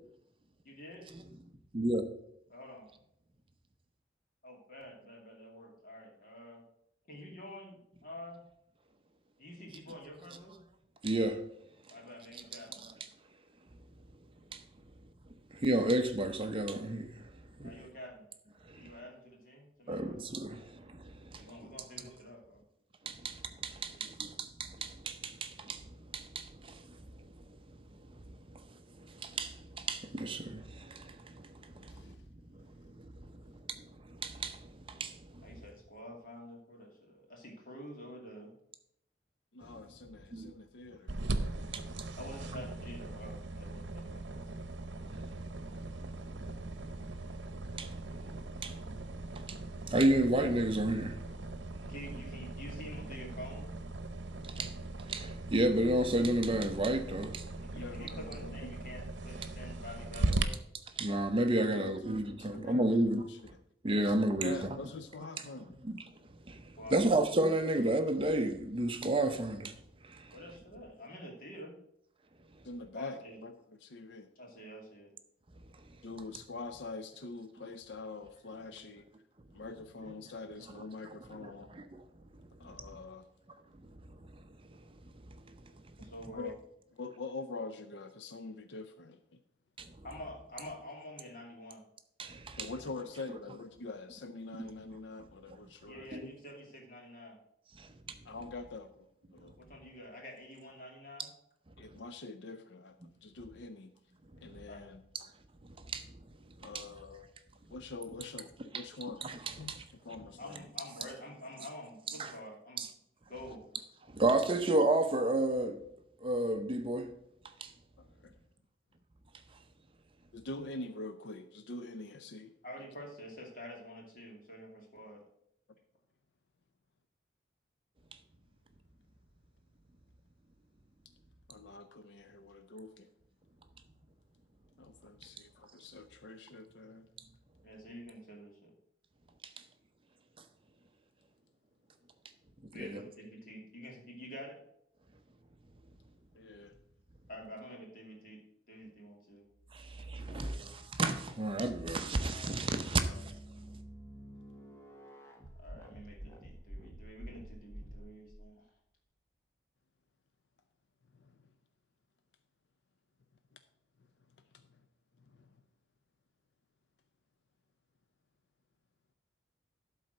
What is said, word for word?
You did? Yeah. Oh. Oh, bad, bad, bad, that works. All right. Uh, can you join? Uh, do you see people on your front list? Yeah. I got maybe got one. He on Xbox. I got on here. Are you a captain? Can you add him to the team? To uh, let's see. We're gonna see look it up, bro. Let me see. I said squad finder. Where that shit at? I see Cruz over the. No, it's in the it's in the theater. I wasn't at the theater, bro. How you invite niggas on here? Can you, you, can you see them through your phone? Yeah, but it don't say nothing about invite though. Yo, can you click on his name? You can't click send by. Nah, maybe I gotta leave it. I'm gonna leave it. Yeah, I'm gonna leave it. That's what I was telling that nigga the other day. Do squad finder. What is that? I'm in the theater. It's in the back. T V. I see it. I see it. Dude, squad size two, play style, flashy. Microphone status, no microphone. Uh, what, what overalls you got? Cause some will be different. I'm a, I'm a, I'm only a ninety-one. So what's your say? You got seventy-nine, ninety-nine, whatever. Yeah, yeah, you seventy-six, ninety-nine. I don't got that one. Which one do you got? I got eighty-one, ninety-nine. Yeah, my shit different. I just do any, and then. Uh, What's your, what's your, which one? I'm, I'm, I'm, I'm, I'm, what's your, I'm gold. Oh, I sent you an offer, uh, uh, D-Boy. Just do any real quick. Just do any and see. I already pressed it. It says status one or two. Searching for squad. Oh, no, put me in here with a goofy. I'm trying to see if I can set Trey shit there. Yeah, so you can send this shit. Yeah, if you, you can, you got it? Yeah. Alright, I'm gonna make a three v three one two. Alright, I'll be back. Alright, let me make the three v three. We're gonna do three v threes now.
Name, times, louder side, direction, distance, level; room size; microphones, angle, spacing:
voice 1, 0.6-1.1 2.5-2.9 4.4-6.7 7.1-8.4 9.4-10.6 11.9-12.8 17.6-18.2 18.7-20.2 21.3-22.6 23.2-23.3 23.9-24.4 35.4-38.5 42.1-44.7 51.9-53.8 57.6-60.6 66.8-67.2 67.5-67.6 70.3-71.8 72.9-73.4 74.4-75.1 86.0-86.5 90.0-91.8 95.9-97.4 98.6-98.7 99.6-101.3 104.7-104.8 110.4-112.8 113.3-113.7 122.6-125.2 137.6-138.7 142.7-144.6 147.3-148.4 148.7-149.4 150.3-150.7 153.0-153.2 155.6-158.6, equal, 50° left, 2.5 m, -48 dB
voice 2, 1.7-2.1 11.0-11.4 14.5-14.6 15.5-17.3 17.6-17.8 18.7-18.8 19.9-21.5 23.1-25.8 26.1-27.0 28.5-28.6 29.0-32.1 33.7-35.4 40.3-40.5 41.4-41.8 45.0-45.4 46.3-46.9 47.8-48.0 48.6-49.1 49.3-51.2 54.4-57.5 61.0-63.3 63.8-64.8 65.8-66.0 66.5-69.7 70.0-70.4 81.4-82.0 89.8-89.9 92.2-92.7 94.6-94.7 96.1-96.2 97.8-97.9 104.4-104.5 105.9-106.0 106.7-106.8 108.7-108.8 109.2-109.4 109.7-109.8 112.2-112.3 112.8-112.9 114.1-115.8 116.2-117.1 117.6-117.7 142.8-143.0 149.7-153.3, right 1 dB, 30° right, 0.6 m, -32 dB
voice 3, 39.5-41.9 57.7-58.8 61.7-62.0 62.4-63.4 64.1-64.2 64.4-65.8 72.6-73.5 73.8-74.3 76.0-79.1 79.5-81.7 82.6-83.3 86.3-86.5 87.0-89.2 92.6-96.3 98.2-99.1 99.3-99.5 101.8-103.9 104.4-105.0 106.6-107.2 107.7-109.2 109.6-109.8 110.0-110.6 118.0-118.3 120.3-122.5 131.5-133.1 134.8-137.1 146.3-146.7 161.2-161.3 165.3-165.5, left 3 dB, 80° left, 0.6 m, -45 dB
sound 1, 41.1-60.4, right 2 dB, 85° right, 0.8 m, -39 dB
sound 2, 149.6-151.0 151.5-158.4, right 1 dB, 15° left, 1.1 m, -47 dB
12.0 x 4.1 x 6.4 m
head